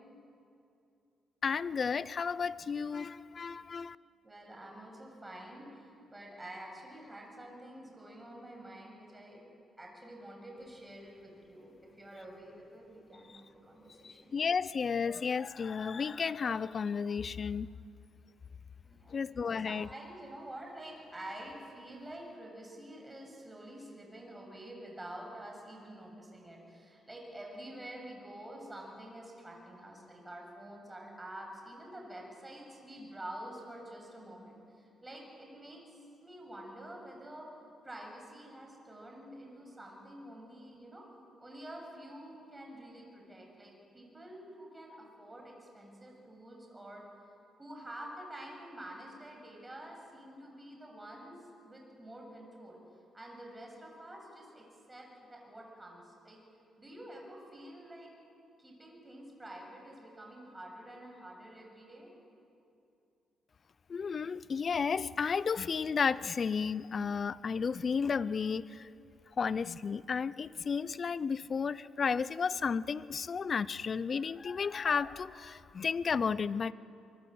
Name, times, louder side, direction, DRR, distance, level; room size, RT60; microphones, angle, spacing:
voice 1, 1.4-4.0 14.0-17.7 19.1-19.9 63.9-68.9 69.4-76.7, left 5 dB, 45° left, 18 dB, 0.6 m, -33 dB
voice 2, 4.2-9.4 9.8-14.2 18.8-19.1 19.5-35.8 36.2-37.5 37.8-41.0 41.4-47.0 47.6-52.8 53.1-56.4 56.8-58.1 58.6-62.1, right 1 dB, 15° right, 0 dB, 7.3 m, -48 dB
23.5 x 23.5 x 7.9 m, 2.6 s
cardioid pair, 90°, 0 cm